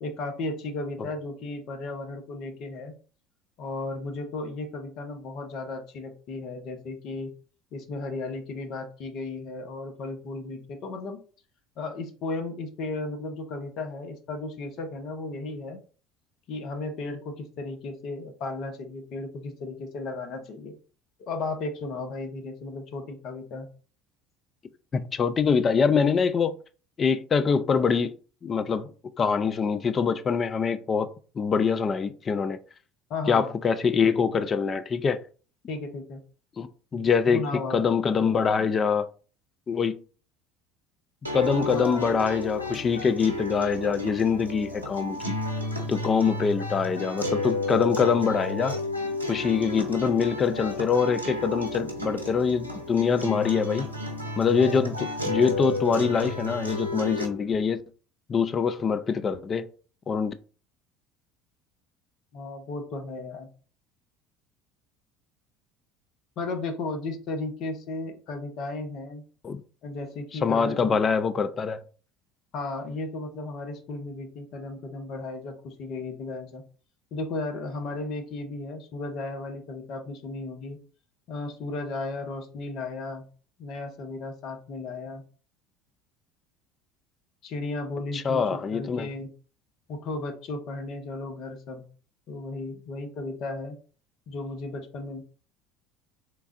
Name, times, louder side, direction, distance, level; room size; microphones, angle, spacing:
voice 1, 0.0-3.0 3.6-7.3 7.7-11.2 11.8-15.8 16.5-20.8 21.2-23.7 33.1-33.5 35.7-36.2 37.3-37.8 41.6-42.2 62.3-63.5 66.4-69.2 69.8-71.0 72.5-76.6 77.1-80.8 81.3-83.3 83.6-85.2 87.4-89.3 89.9-91.9 92.3-93.8 94.3-95.2, left 2 dB, 50° left, 0.8 m, -35 dB
voice 2, 24.9-26.6 27.0-28.1 28.4-28.9 29.2-32.6 33.3-35.2 36.6-36.7 36.9-37.4 37.7-39.1 39.7-40.0 41.3-45.4 45.9-48.8 49.3-53.9 54.4-57.8 58.3-59.7 60.1-60.3 69.4-69.6 70.4-71.8 88.1-89.1, left 6 dB, 30° left, 0.4 m, -24 dB
sound 1, 41.2-57.3, left 2 dB, 90° right, 0.6 m, -32 dB
3.3 x 3.2 x 2.5 m
figure-of-eight pair, 65°, 0 cm